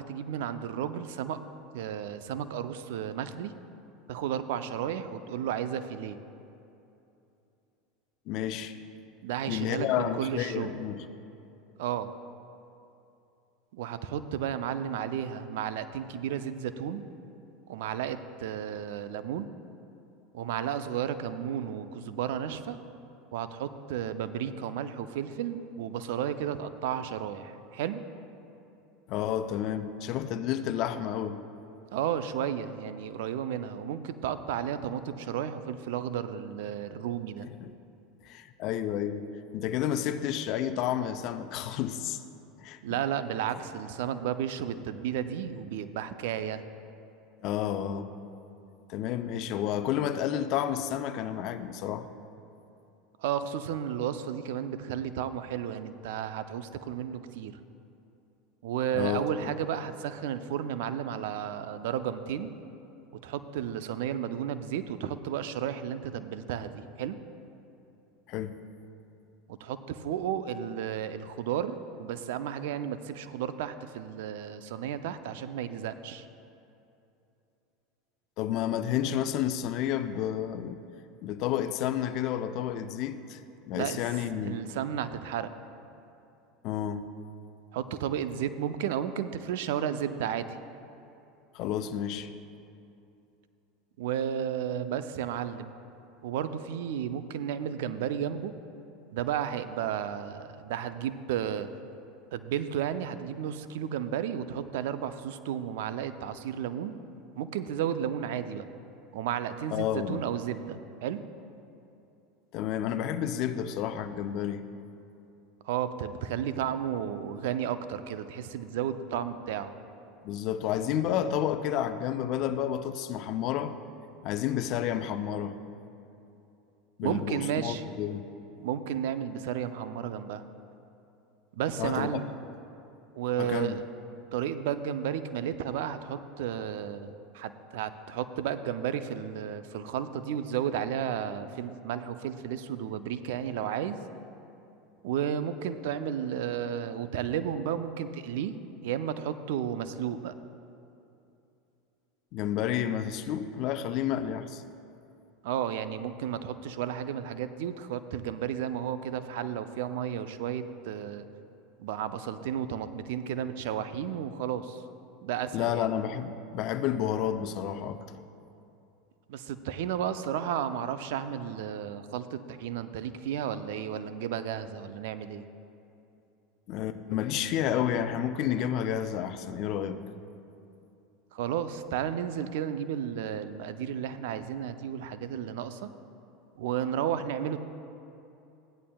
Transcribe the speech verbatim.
تجيب من عند الراجل سمك آه، سمك قاروص مخلي، تاخد اربع شرايح وتقول له عايزها فيليه. ماشي. ده دي اللي هيشيلها لك من هي كل مشوية الشغل. يعتبر. اه. وهتحط بقى يا معلم عليها معلقتين كبيرة زيت زيتون، ومعلقة آه، ليمون، ومعلقة صغيرة كمون وكزبرة ناشفة، وهتحط آه، بابريكا وملح وفلفل وبصلاية كده تقطعها شرايح حلو. اه تمام، شبه تتبيلة اللحمة أوي. اه شوية يعني قريبة منها، وممكن تقطع عليها طماطم شرايح وفلفل أخضر ال- الرومي ده. أيوه أيوه. أنت كده ما سبتش أي طعم سمك خالص. لا لا بالعكس، السمك بقى بيشرب التتبيلة دي وبيبقى حكاية. اه اه تمام ماشي. هو كل ما تقلل طعم السمك أنا معاك بصراحة. اه خصوصا الوصفة دي كمان بتخلي طعمه حلو، يعني انت هتعوز تاكل منه كتير. اه واول حاجه بقى هتسخن الفرن يا معلم على درجه ميتين، وتحط الصينيه المدهونه بزيت، وتحط بقى الشرايح اللي انت تبلتها دي حلو، حلو. وتحط فوقه ال- الخضار. بس اهم حاجه يعني ما تسيبش خضار تحت في الصينيه تحت عشان ما يلزقش. طب ما ما ادهنش مثلا الصينية ب... بطبقة سمنة كده ولا طبقة زيت لا بحيث يعني. الس- السمنه هتتحرق. اه حط طبقه زيت ممكن، او ممكن تفرشها ورق زبده عادي. خلاص ماشي. وبس يا معلم. وبرضه في ممكن نعمل جمبري جنبه. ده بقى هيبقى ده هتجيب تتبيلته، يعني هتجيب نص كيلو جمبري وتحط عليه أربع فصوص توم ومعلقة عصير ليمون. ممكن تزود ليمون عادي بقى، ومعلقتين زيت زيتون أو اه زبدة حلو. تمام، انا بحب الزبدة بصراحة على الجمبري. اه بت- بتخلي طعمه غني أكتر كده، تحس بتزود الطعم بتاعه. بالظبط. وعايزين بقى طبق كده على الجنب بدل بقى بطاطس محمرة، عايزين بسارية محمرة ممكن بالبقسماط ماشي، كده. ممكن نعمل بسارية محمرة جنبها. بس يا اه طب معلم. اكمل. وطريقة بقى الجمبري كمالتها بقى هتحط هت- هتحط بقى الجمبري في ال- في الخلطة دي، وتزود عليها فلفل ملح وفلفل اسود وبابريكا يعني لو عايز. وممكن تعمل آه، وتقلبهم بقى، وممكن تقليه يا اما تحطه مسلوق بقى. جمبري مسلوق؟ لا خليه مقلي احسن. اه يعني ممكن ما تحطش ولا حاجة من الحاجات دي، وتحط الجمبري زي ما هو كده في حلة وفيها مية وشوية آه، مع بصلتين وطماطمتين كده متشوحين وخلاص. ده اسهل لا لا، يعني. انا بحب بحب البهارات بصراحة اكتر. بس الطحينة بقى الصراحة معرفش أعمل آه، خلطة طحينة. أنت ليك فيها ولا إيه؟ ولا نجيبها جاهزة ولا نعمل إيه؟ أه، ماليش فيها قوي يعني، احنا ممكن نجيبها جاهزة احسن، ايه رأيك؟ خلاص تعالى ننزل كده نجيب ال- المقادير اللي إحنا عايزينها دي والحاجات اللي ناقصة، ونروح نعمله.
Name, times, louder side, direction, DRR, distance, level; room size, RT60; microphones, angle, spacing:
voice 1, 0.0-1.4 1.7-3.5 4.1-6.2 9.2-10.7 11.8-12.1 13.7-17.0 17.7-19.5 20.3-22.8 23.3-28.0 31.9-37.5 42.8-46.6 53.2-57.6 58.6-62.5 63.2-67.2 69.5-76.3 83.7-84.0 84.4-85.5 87.7-90.5 94.0-95.7 96.2-98.5 99.1-101.7 102.3-107.0 107.4-108.7 109.1-111.2 115.6-119.7 127.0-127.8 128.6-130.4 131.6-132.3 133.1-133.8 134.3-144.0 145.0-148.5 148.8-150.3 155.4-161.3 161.8-164.8 165.2-165.9 169.3-175.4 181.3-185.9 186.6-187.6, right 9 dB, 75° right, 11 dB, 0.5 m, -33 dB
voice 2, 8.3-8.8 9.5-11.0 29.1-31.4 37.6-37.7 38.2-39.3 39.5-42.2 42.6-42.8 47.4-48.1 48.9-52.1 58.9-59.2 68.3-68.6 78.4-80.8 81.2-83.4 83.7-84.6 86.6-87.1 91.5-92.3 109.7-110.2 112.5-114.7 120.2-123.8 124.2-125.6 127.0-128.3 131.8-132.2 133.4-133.8 152.3-154.6 165.5-168.0 176.7-180.0, left 10 dB, 55° left, 11 dB, 0.5 m, -30 dB
15.5 x 10.0 x 2.3 m, 2.8 s
hypercardioid pair, 90°, 0 cm